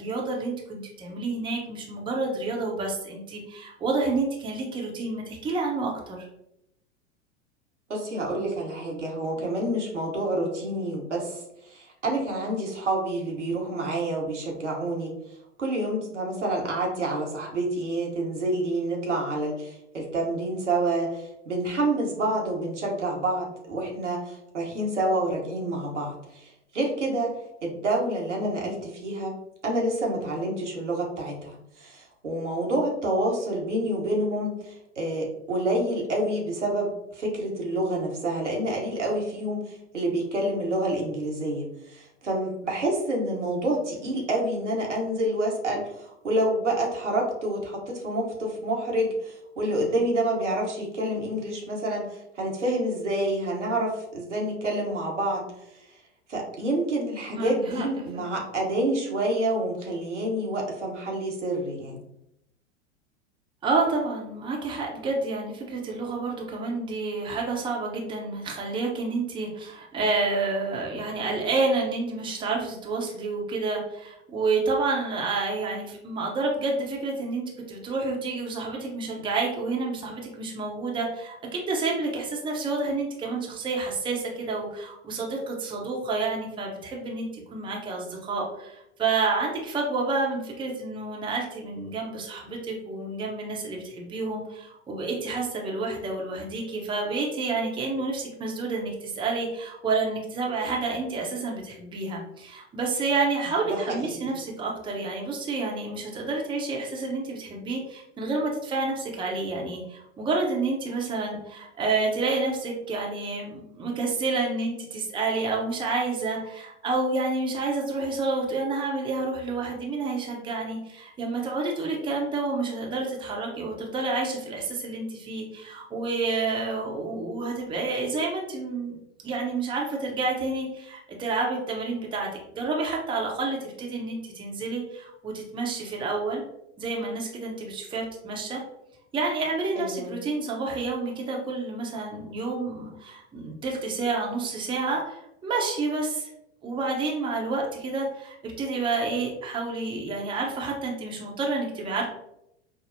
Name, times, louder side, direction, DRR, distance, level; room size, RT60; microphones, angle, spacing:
voice 1, 0.0-6.3 57.3-57.9 58.1-58.4 63.6-128.9 129.2-132.3 132.6-136.4 136.8-138.6 139.1-146.3 146.6-152.1, right 3 dB, 15° right, -1 dB, 0.7 m, -29 dB
voice 2, 7.9-15.1 15.6-29.4 29.6-55.4 55.7-56.0 56.3-62.0 103.7-104.3 139.7-140.1, right 1 dB, 85° right, -2 dB, 1.0 m, -28 dB
5.1 x 2.0 x 2.6 m, 0.82 s
figure-of-eight pair, 90°, 35 cm